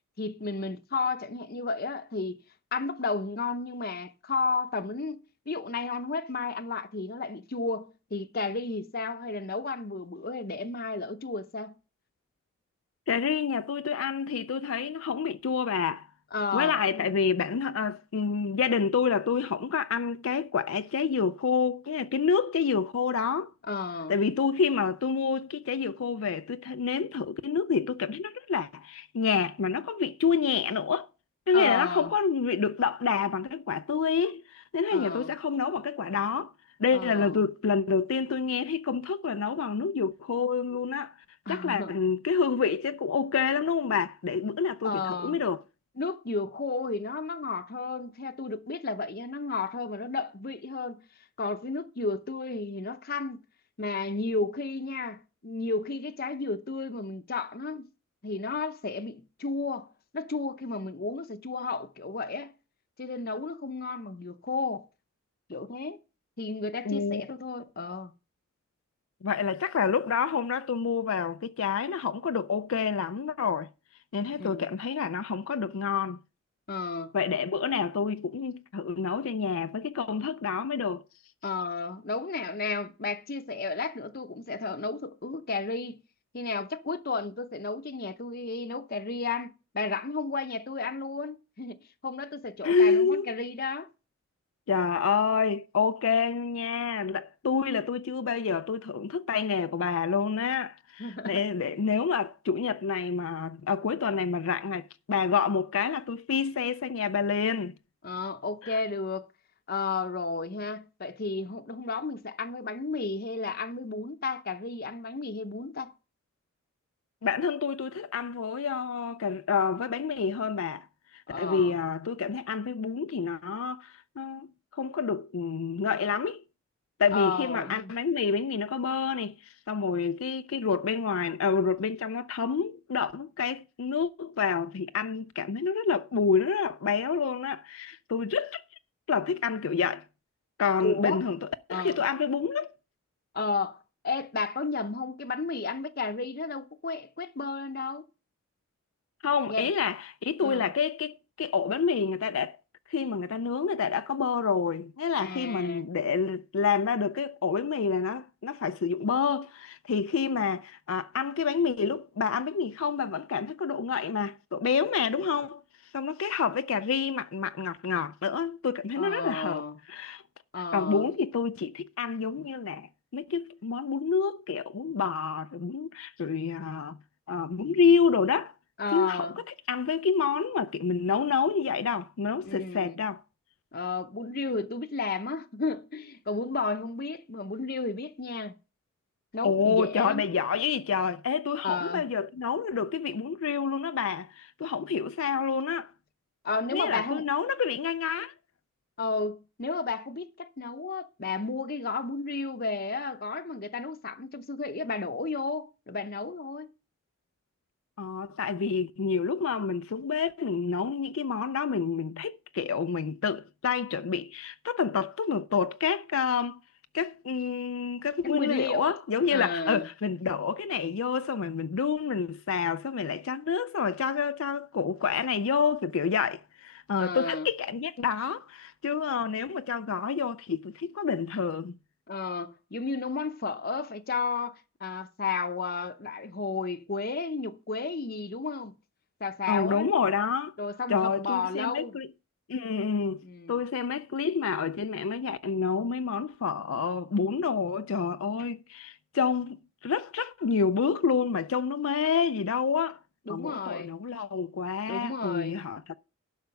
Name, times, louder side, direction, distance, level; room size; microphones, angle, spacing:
voice 1, 0.2-2.4 2.7-11.8 16.3-17.1 23.7-24.1 31.5-32.1 34.9-35.3 36.9-37.4 41.5-41.9 44.8-45.4 46.0-51.0 51.4-53.4 53.8-57.8 58.2-59.9 60.1-62.5 63.0-64.9 65.5-66.0 66.4-68.1 74.4-74.7 76.7-77.1 81.4-86.0 86.3-91.8 92.0-93.9 101.0-101.4 108.0-109.3 109.7-115.9 121.3-121.7 127.1-127.9 140.8-141.2 141.7-142.0 143.3-143.8 144.0-148.1 149.5-149.7 150.4-150.7 155.2-155.9 169.0-169.8 170.5-171.1 178.8-179.4 182.4-183.0 183.7-188.5 189.3-190.2 191.6-192.1 196.4-197.3 199.0-206.7 218.3-218.9 219.3-219.9 227.0-227.5 232.1-238.7 239.2-239.9 240.6-242.0 243.2-243.6 253.3-253.9 254.9-255.6, left 4 dB, 45° left, 0.8 m, -32 dB
voice 2, 13.1-16.1 16.5-23.5 24.1-31.1 31.5-36.5 36.8-41.1 41.5-45.6 66.8-67.2 69.2-73.7 74.1-76.2 77.1-81.0 92.6-93.3 94.7-107.7 108.6-108.7 117.2-120.9 121.1-124.5 124.7-126.4 127.0-129.3 129.7-138.6 139.1-140.0 140.6-142.7 149.2-152.6 152.9-165.6 165.9-169.6 169.9-170.2 170.7-172.9 173.1-177.0 177.3-178.5 178.9-183.2 189.4-195.9 196.7-198.3 208.0-216.6 216.9-231.7 239.5-240.5 240.9-242.1 242.5-243.2 243.5-249.6 249.8-253.0 253.3-256.0, left 6 dB, 80° left, 0.4 m, -28 dB
11.5 x 5.7 x 5.7 m
head